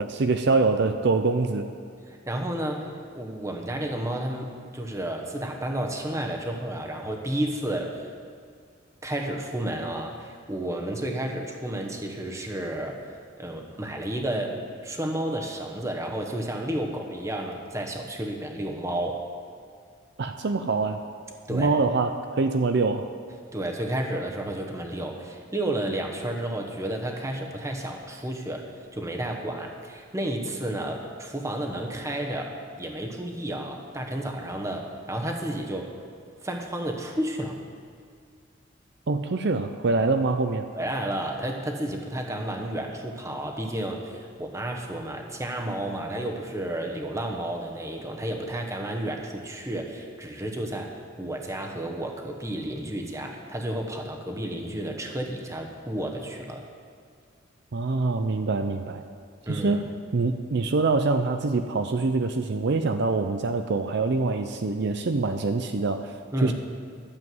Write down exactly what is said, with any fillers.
是个逍遥的狗公子。然后呢，我我们家这个猫，它们就是自打搬到清迈了之后啊，然后第一次开始出门啊，我们最开始出门其实是。呃，买了一个拴猫的绳子，然后就像遛狗一样，在小区里面遛猫啊，这么好玩。对，猫的话可以这么遛。对，最开始的时候就这么遛，遛了两圈之后，觉得它开始不太想出去，就没带管。那一次呢，厨房的门开着，也没注意啊，大晨早上的，然后它自己就翻窗子出去了。哦，出去了，回来了吗？后面回来了，他他自己不太敢往远处跑，毕竟我妈说嘛，家猫嘛，它又不是流浪猫的那一种，它也不太敢往远处去，只是就在我家和我隔壁邻居家，它最后跑到隔壁邻居的车底下卧的去了。哦，明白明白。其实你你说到像它自己跑出去这个事情，我也想到我们家的狗还有另外一次也是蛮神奇的，就是。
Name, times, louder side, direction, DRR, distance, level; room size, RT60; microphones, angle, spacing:
voice 1, 0.0-1.7 20.2-21.0 21.5-23.1 39.1-40.6 57.7-59.0 59.5-59.9 60.1-66.5, right 3 dB, 55° right, 7 dB, 0.5 m, -25 dB
voice 2, 2.1-8.1 9.0-13.0 13.4-19.2 21.5-21.7 23.5-35.9 36.4-37.6 40.8-50.9 51.2-56.7 59.5-59.8 66.3-66.5, right 1 dB, 15° right, 2 dB, 1.2 m, -31 dB
12.0 x 7.5 x 7.8 m, 2.3 s
head